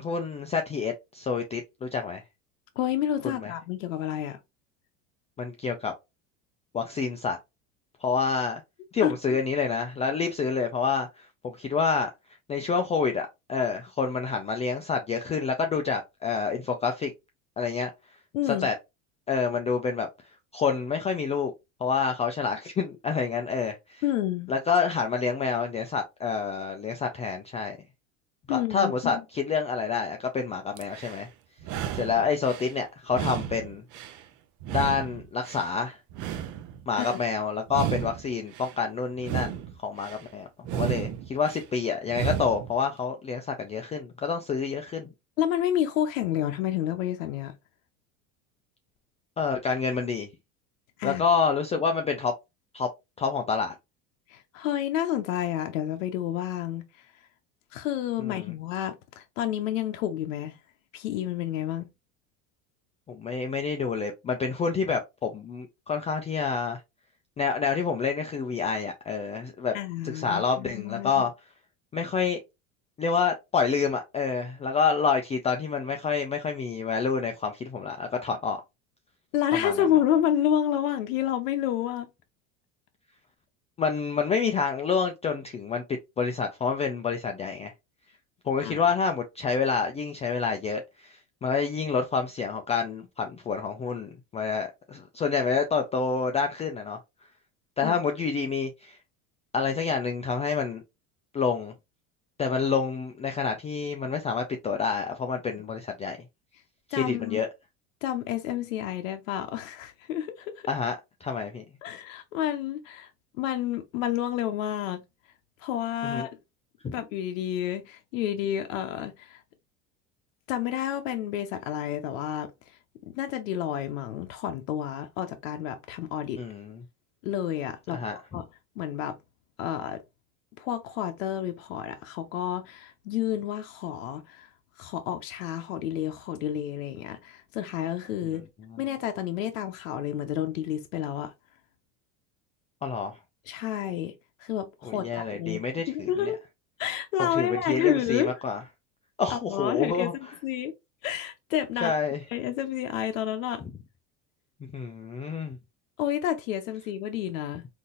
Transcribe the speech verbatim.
คุณ แซด ที เอส Zoetis รู้จักไหมโอ้ยไม่รู้คุจัณกไหมอ่ะมันเกี่ยวกับอะไรอ่ะมันเกี่ยวกับวัคซีนสัตว์ เพราะว่าที่ผมซื้ออันนี้เลยนะ แล้วรีบซื้อเลย เพราะว่าผมคิดว่าในช่วงโควิดอ่ะเออคนมันหันมาเลี้ยงสัตว์เยอะขึ้น แล้วก็ดูจากเอ่ออินโฟกราฟิกอะไรเงี้ยอืสมแตทเออมันดูเป็นแบบคนไม่ค่อยมีลูก เพราะว่าเขาฉลาดขึ้น อะไรงั้นเออ อืมแล้วก็หันมาเลี้ยงแมวเลี้ยงสัตว์เอ่อเลี้ยงสัตว์แทนใช่ อืก็ถ้าสมมติสัตมว์คิดเรื่องอะไรได้อะก็เป็นหมากับแมวใช่ไหม เสร็จแล้วไอ้โซติสเนี่ยเขาทำเป็นด้านรักษาหมากับแมว แล้วก็เป็นวัคซีนป้องกันนู่นนี่นั่นของหมากับแมวผมก็เลยคิดว่าสิบปีอ่ะยังไงก็โต เพราะว่าเขาเลี้ยงสัตว์กันเยอะขึ้น ก็ต้องซื้อเยอะขึ้น แล้วมันไม่มีคู่แข่งเลยเหรอทำไมถึงเลือกบริษัทเนี้ยเออการเงินมันดี แล้วก็อ่ารู้สึกว่ามันเป็นท็อปท็อปท็อปของตลาด เฮ้ยน่าสนใจอ่ะเดี๋ยวจะไปดูบ้าง คืออืหมายมถึงว่า ตอนนี้มันยังถูกอยู่ไหม พี อี มันเป็นไงบ้างผมไม่ไม่ได้ดูเลย มันเป็นหุ้นที่แบบผมค่อนข้างที่จะแนวแนวที่ผมเล่นก็คือ วี ไอ อ่ะเออแบบอ่ศึกษารอบหนึ่งแล้วก็ไม่ค่อย เรียกว่าปล่อยลืมอ่ะเออ แล้วก็รออีกทีตอนที่มันไม่ค่อยไม่ค่อยมี value ในความคิดผมละแล้วก็ถอดออกแล้วประถ้ามาณสมนั้นมติว่ามันล่วงระหว่างที่เราไม่รู้อ่ะมันมันไม่มีทางล่วงจนถึงมันปิดบริษัทเพราะมันเป็นบริษัทใหญ่ไง ผมก็คิดว่าถ้าหมดใช้เวลายิ่งใช้เวลาเยอะ มันก็ยิ่งลดความเสี่ยงของการผันผวนของหุ้นมาส่วนใหญ่มันจะเติบโตด้านขึ้นนะเนาะแต่ถ้าหมดอยู่ดีมีอะไรสักอย่างหนึ่งทำให้มันลง แต่มันลงในขณะที่มันไม่สามารถปิดตัวได้อะเพราะมันเป็นบริษัทใหญ่เคจรดิตมันเยอะำจำ เอส เอ็ม ซี ไอ ได้เปล่า อ่ะฮะทำไมพี่มันมันมันล่วงเร็วมาก เพราะว่าอือฮึแบบอยู่ดีๆอยู่ดีๆเอ่อจำไม่ได้ว่าเป็นบริษัทอะไร แต่ว่าน่าจะดีลอยมั้งถอนตัวออกจากการแบบทำออดิตอืมเลยอะแล้อ่ะวก็ฮะเหมือนแบบเอ่อพวก quarter report อะเขาก็ยื่นว่าขอขอออกช้าขอดีเลย์ขอดีเลย์อะไรอย่างเงี้ยสุดท้ายก็คืออืไม่แน่มใจตอนนี้ไม่ได้ตามข่าวเลยเหมือนจะโดนดีลิสต์ไปแล้วอะ อ๋อเหรอใช่ คือแบบโหโอ้ยแย่เลย ดจัดเลย ดีไม่ได้ถือเนี่ย ผเรามถือเป็น เนี่ยแหละถือ ที เอส เอ็ม ซี มากกว่า โอ้อ๋อโห ถือ เอส เอ็ม ซี เจ็บหนัใช่ กเลย เอส เอ็ม ซี ไอ ตอนนั้นอะอือหือโอ้ยแต่ ที เอส เอ็ม ซี ก็ดีนะ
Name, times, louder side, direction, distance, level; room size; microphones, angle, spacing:
voice 1, 0.0-2.2 3.3-3.5 5.4-5.9 6.7-7.4 8.0-8.6 8.9-12.1 12.5-17.1 17.6-17.9 18.5-18.7 19.3-20.1 20.5-21.5 21.8-24.0 24.5-27.8 28.5-31.3 31.9-33.8 34.7-36.0 36.9-39.5 39.8-40.5 40.7-45.1 49.4-50.3 51.0-52.3 52.7-52.9 53.2-53.7 58.2-58.5 63.1-66.8 67.4-69.7 70.0-71.3 71.9-72.4 73.0-78.6 79.5-79.9 83.8-87.7 88.5-97.0 97.8-99.0 99.5-100.8 101.3-101.7 102.4-106.2 106.9-107.5 110.7-111.0 111.2-111.6 116.0-116.3 116.8-116.9 126.4-126.8 127.9-128.2 142.8-143.1 144.8-146.3 147.2-148.6 149.2-150.1 151.8-152.2 154.7-155.6, left 5 dB, 20° left, 0.3 m, -28 dB
voice 2, 2.8-4.4 9.0-9.2 18.3-18.7 24.0-24.5 28.5-29.2 37.0-37.1 45.4-47.6 51.0-51.2 54.3-57.1 57.7-60.6 60.9-61.9 69.7-71.2 79.3-82.1 88.6-88.8 97.8-98.0 105.5-105.6 106.9-107.4 108.0-110.5 111.8-113.1 113.4-115.0 115.6-116.3 116.9-119.4 120.5-122.8 123.1-126.4 127.2-128.0 128.3-128.5 128.8-129.1 129.6-130.0 130.6-134.5 134.8-138.4 138.8-141.3 143.5-144.1 144.4-146.4 146.8-148.3 149.3-150.1 150.4-150.7 151.0-151.9 152.3-153.6 156.0-157.7, left 11 dB, 90° left, 0.6 m, -29 dB
sound 1, 30.8-31.2 31.6-32.7 33.1-34.2 34.6-35.7 36.1-37.2 37.7-38.7 39.2-40.2 40.6-41.6 42.1-42.7, right 10 dB, 50° right, 0.6 m, -33 dB
3.8 x 2.7 x 2.4 m
supercardioid pair, 110°, 38 cm